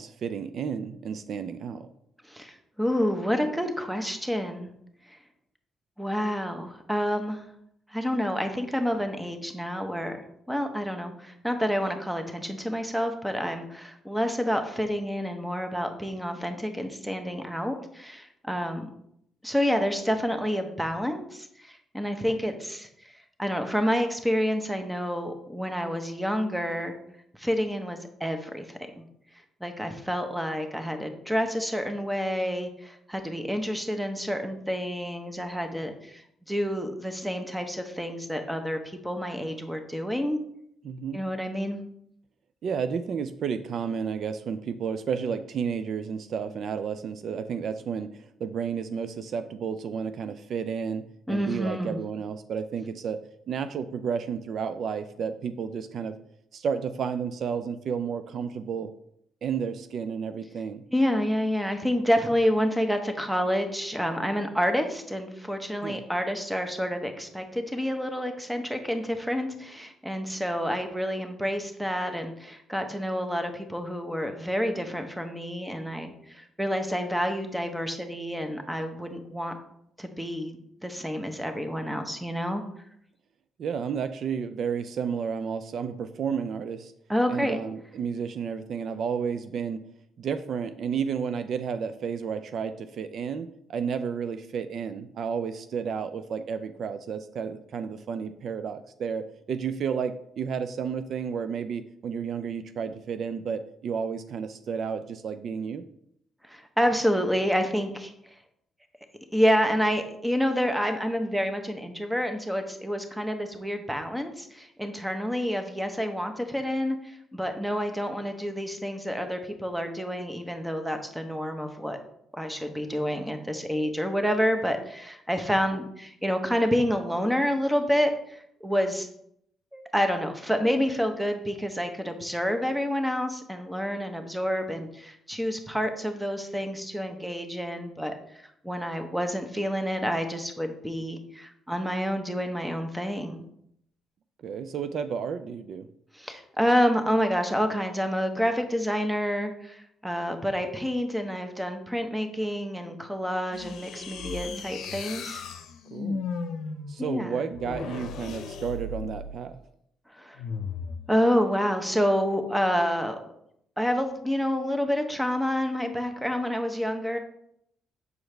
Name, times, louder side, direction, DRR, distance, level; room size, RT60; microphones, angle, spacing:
voice 1, 0.0-1.9 40.8-41.2 42.6-48.1 48.4-51.0 51.3-53.2 53.5-56.2 56.5-58.9 59.4-60.8 65.8-66.0 83.6-86.9 87.3-89.8 90.2-105.8 144.4-145.9 155.9-156.2 156.9-159.6, right 6 dB, 60° right, 10 dB, 0.4 m, -32 dB
voice 2, 2.3-4.7 6.0-7.4 7.9-18.9 19.4-23.1 23.4-26.9 27.4-29.0 29.6-40.4 41.1-41.8 51.3-52.0 60.9-79.5 80.0-82.6 87.1-87.6 106.4-108.1 109.3-122.0 122.3-129.1 129.7-143.4 146.1-155.4 157.0-157.5 160.1-160.4 161.1-163.2 163.8-167.2, equal, 5° right, 6 dB, 0.9 m, -28 dB
sound 1, 153.5-159.5 160.4-161.0, left 4 dB, 80° left, 0.7 m, -36 dB
6.5 x 4.5 x 3.3 m, 0.72 s
cardioid pair, 90°, 0 cm